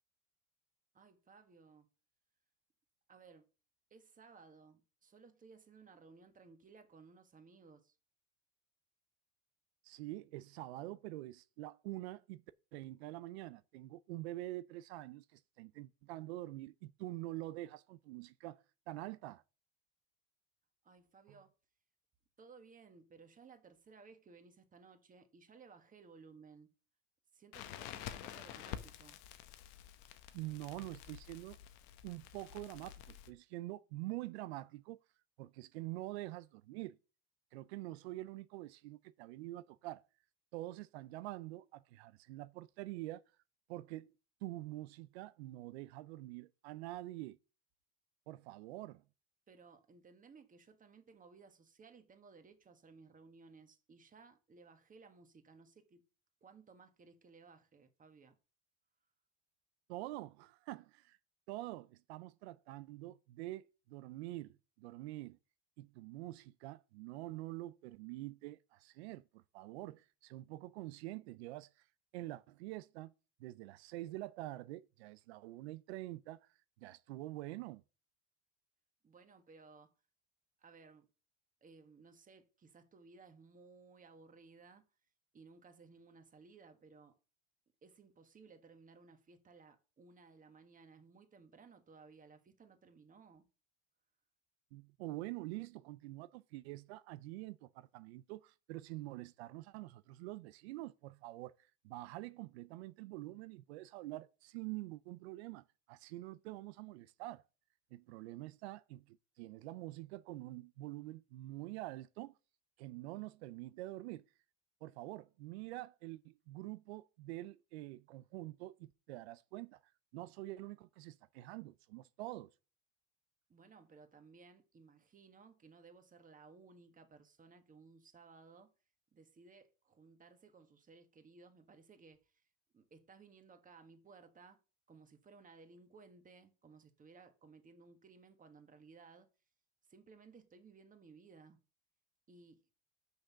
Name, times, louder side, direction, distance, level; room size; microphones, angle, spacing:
voice 1, 0.9-1.9 3.1-3.5 3.9-8.0 20.8-21.5 22.4-26.7 27.3-29.2 49.5-56.1 56.4-58.4 79.0-79.9 80.6-81.1 81.6-84.8 85.3-87.2 87.8-93.4 123.5-128.7 129.1-132.4 132.7-134.6 134.9-139.3 139.9-141.6 142.3-142.6, right 4 dB, 25° right, 1.5 m, -60 dB
voice 2, 9.8-12.4 12.7-19.4 30.3-31.6 32.0-35.0 35.4-37.0 37.5-40.0 40.5-43.2 43.7-44.1 44.4-47.4 48.3-49.0 59.9-61.2 61.5-65.4 65.8-71.9 72.1-73.1 73.4-77.8 94.7-107.4 107.9-112.3 112.8-114.2 114.8-119.8 120.1-122.5, right 18 dB, 90° right, 0.5 m, -46 dB
Crackle, 27.5-33.3, left 11 dB, 70° left, 1.0 m, -49 dB
6.4 x 5.3 x 6.2 m
supercardioid pair, 105°, 31 cm